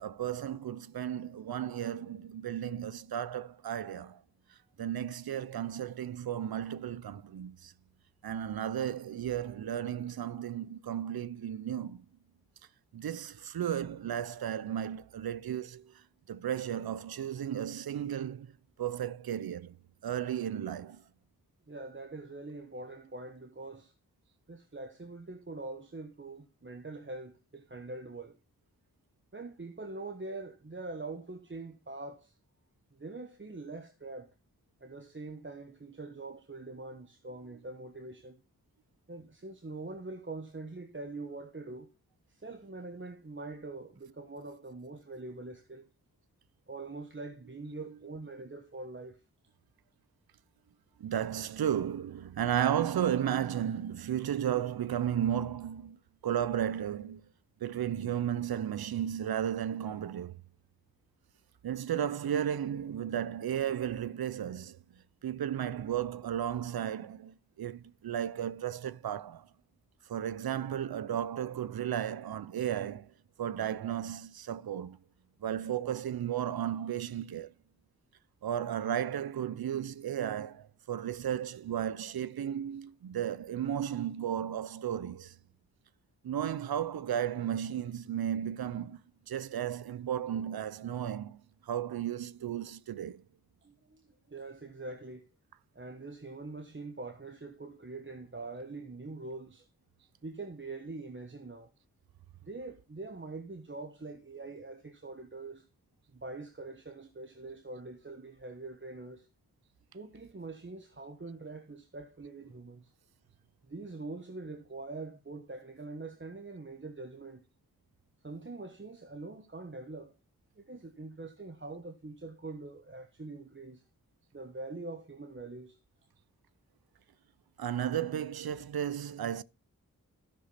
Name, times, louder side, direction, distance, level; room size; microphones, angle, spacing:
voice 1, 0.0-4.2 4.8-7.7 8.2-12.1 12.9-15.9 16.3-18.5 18.8-19.8 20.0-21.0 51.0-56.0 56.2-57.2 57.6-60.4 61.6-64.8 65.2-69.5 70.1-73.1 73.4-75.0 75.4-77.5 78.4-85.4 86.2-89.0 89.3-93.2 127.6-129.4, right 10 dB, 75° right, 0.6 m, -34 dB
voice 2, 21.7-23.9 24.5-28.4 29.3-32.4 32.9-34.3 34.8-38.4 39.1-41.9 42.3-45.9 46.7-49.2 93.6-95.2 95.7-99.7 100.2-101.7 102.4-105.7 106.1-109.3 109.9-112.9 113.6-117.4 118.2-120.1 120.6-123.8 124.3-125.8, right 3 dB, 30° right, 1.2 m, -44 dB
13.0 x 6.4 x 4.1 m
cardioid pair, 40°, 37 cm